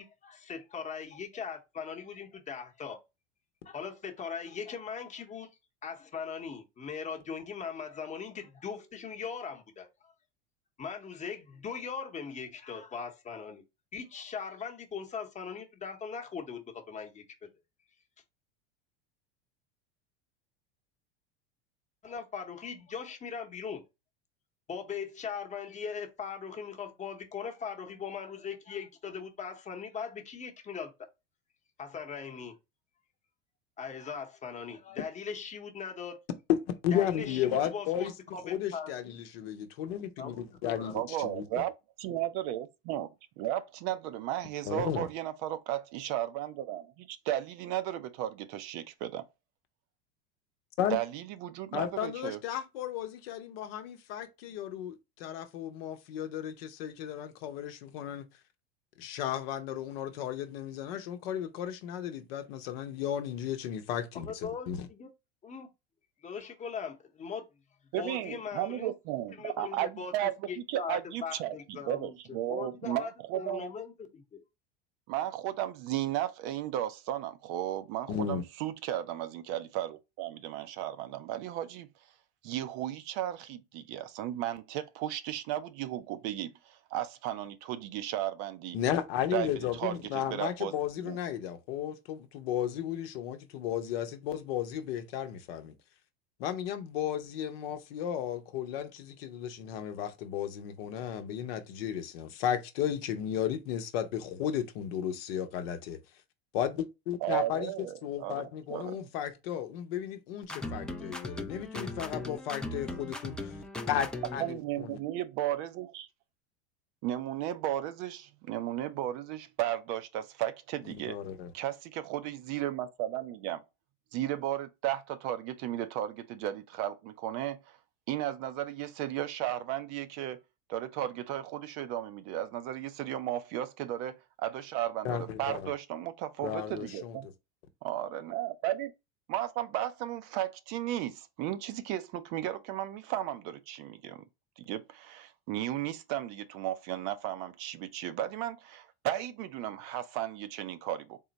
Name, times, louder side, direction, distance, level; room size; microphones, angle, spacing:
voice 1, 0.0-3.0 3.6-5.5 5.8-10.1 10.8-13.6 13.9-17.2 22.0-23.8 24.7-30.9 31.8-32.5 33.8-36.2 36.9-39.5 40.2-40.9 64.3-65.1 65.4-65.7 66.2-67.4 68.0-68.9 69.4-70.1 70.5-72.2 72.5-74.4, left 6 dB, 25° left, 0.9 m, -40 dB
voice 2, 36.7-38.1 38.4-41.4 44.6-45.1 50.8-51.0 51.7-58.2 59.0-64.3 64.7-64.9 78.1-78.4 88.7-95.7 96.4-106.0 106.5-107.7 108.0-113.5 113.9-115.0 120.8-121.5 135.0-135.7 136.4-137.2, left 10 dB, 70° left, 0.8 m, -34 dB
voice 3, 40.9-49.3 50.9-52.4 67.9-70.3 70.7-73.7 75.1-81.9 82.4-88.8 89.3-90.7 91.0-91.2 107.2-109.1 114.4-116.1 117.0-121.2 121.5-123.6 124.1-127.6 128.1-130.4 130.7-137.3 137.8-138.9 139.3-144.2 144.7-151.2, right 13 dB, 55° right, 0.5 m, -34 dB
sound 1, 110.4-114.5, left 2 dB, 5° left, 0.4 m, -39 dB
3.8 x 2.1 x 3.9 m
supercardioid pair, 105°, 31 cm